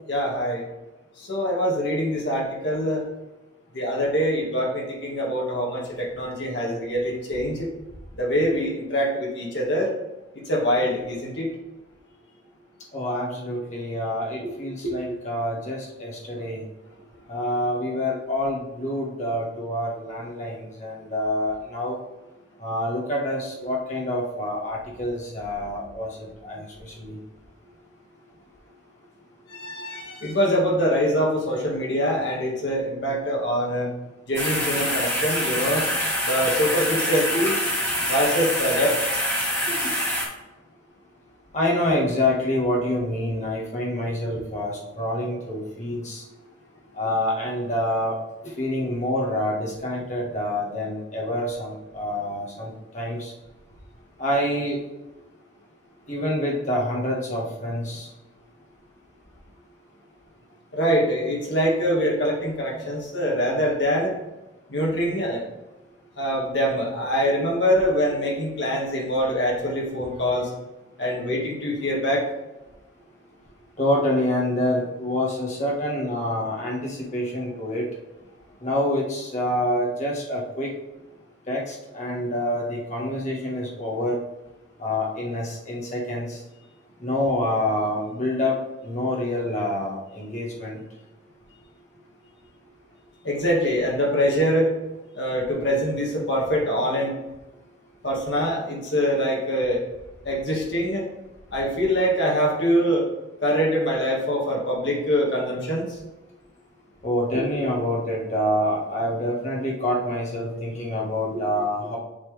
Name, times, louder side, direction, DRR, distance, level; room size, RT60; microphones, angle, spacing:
voice 1, 0.1-0.6 1.3-3.0 3.7-7.7 8.2-9.9 10.3-11.5 14.8-14.9 29.5-33.9 34.3-35.8 36.3-37.6 38.1-39.0 60.7-64.1 64.7-65.4 66.2-70.5 71.0-72.2 93.2-94.7 95.2-97.2 98.0-99.8 100.2-101.0 101.5-103.1 103.4-105.9 111.3-111.4, equal, 60° left, -2 dB, 2.0 m, -24 dB
voice 2, 12.9-16.6 17.3-22.0 22.6-27.1 39.7-39.8 41.5-46.2 46.9-48.2 48.4-53.3 54.2-54.8 56.1-58.1 73.8-77.9 78.6-80.7 81.5-84.2 84.8-86.4 87.0-90.8 107.0-112.0, left 1 dB, 35° left, -3 dB, 1.9 m, -27 dB
sound 1, 34.3-40.2, equal, 15° left, 1.8 m, -25 dB
8.3 x 4.5 x 3.5 m, 1.0 s
head